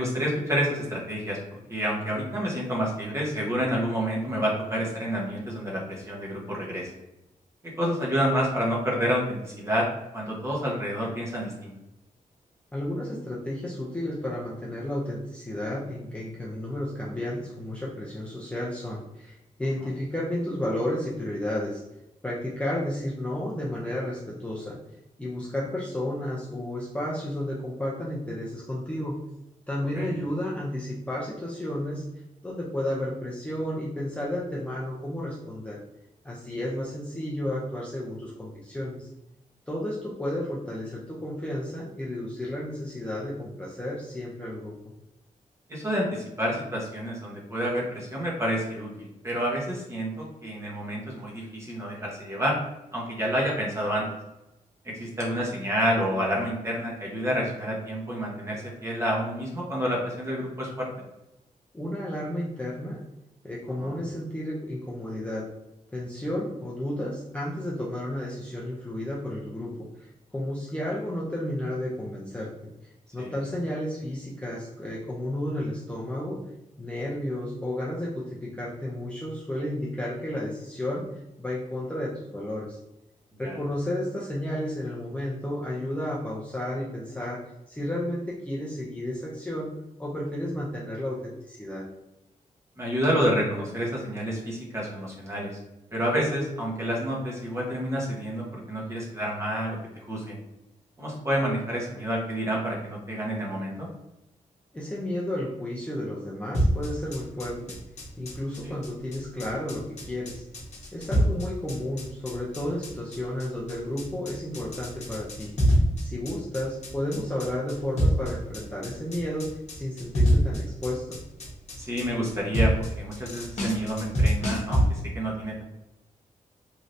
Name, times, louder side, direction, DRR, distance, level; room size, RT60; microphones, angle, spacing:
voice 1, 0.0-1.4 1.7-6.9 7.8-9.9 10.1-11.7 29.9-30.1 45.7-52.6 52.9-54.1 55.0-60.9 63.8-64.0 73.2-73.3 83.4-83.6 92.8-95.5 95.9-99.8 100.1-100.4 101.0-103.9 108.6-108.8 121.8-125.6, equal, 20° right, -4 dB, 0.9 m, -29 dB
voice 2, 12.7-21.8 22.2-24.8 25.2-29.2 29.7-32.0 32.4-35.8 36.2-39.1 39.7-44.7 61.7-63.0 63.4-65.5 65.9-72.5 72.8-76.4 76.8-81.1 81.4-82.8 83.4-87.4 87.7-91.8 104.7-107.8 108.2-110.4 110.9-121.2, left 1 dB, 10° left, -5 dB, 0.4 m, -32 dB
sound 1, 106.5-124.8, equal, 55° left, 0.9 m, -26 dB
3.2 x 2.6 x 2.6 m, 0.90 s
wide cardioid pair, 160°, 14 cm